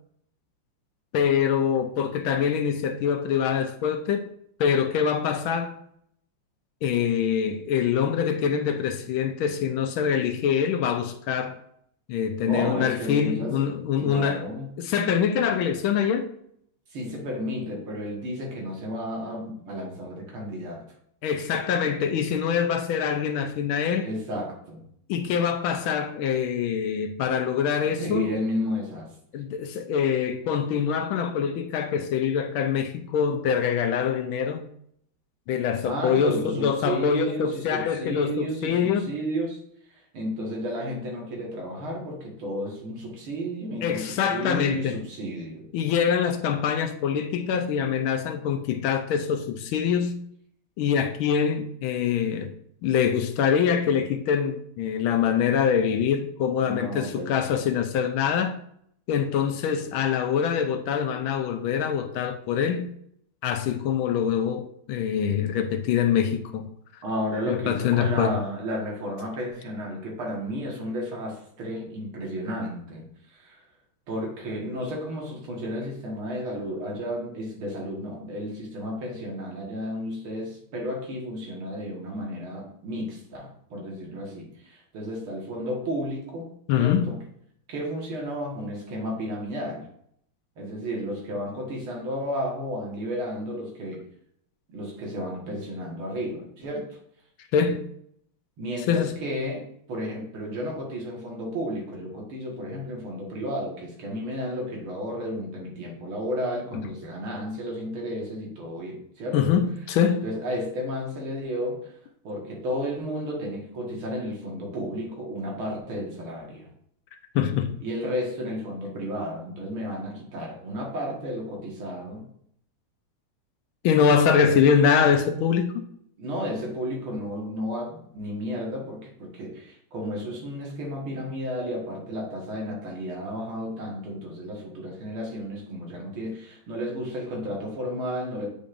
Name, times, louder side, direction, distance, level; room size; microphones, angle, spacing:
voice 1, 1.1-4.3 4.6-5.7 6.8-11.6 12.1-14.5 14.8-16.3 21.2-24.1 25.1-28.3 29.3-34.6 35.5-39.1 43.8-45.0 45.7-50.2 50.8-52.5 52.8-58.6 59.1-62.9 63.4-66.7 67.5-68.4 86.7-87.1 97.5-97.9 98.9-99.1 109.3-110.2 117.3-117.7 123.8-125.8, left 7 dB, 75° left, 1.4 m, -24 dB
voice 2, 12.4-13.6 14.0-14.7 16.9-20.8 24.0-24.8 27.8-29.1 35.9-39.6 39.9-45.6 56.6-57.3 67.0-73.6 74.1-86.5 86.8-87.2 87.7-89.9 90.6-94.0 94.7-97.0 98.6-109.5 110.2-112.0 112.2-116.7 117.8-122.3 126.2-138.5, equal, 75° right, 2.5 m, -32 dB
8.6 x 5.3 x 2.6 m
omnidirectional pair, 2.4 m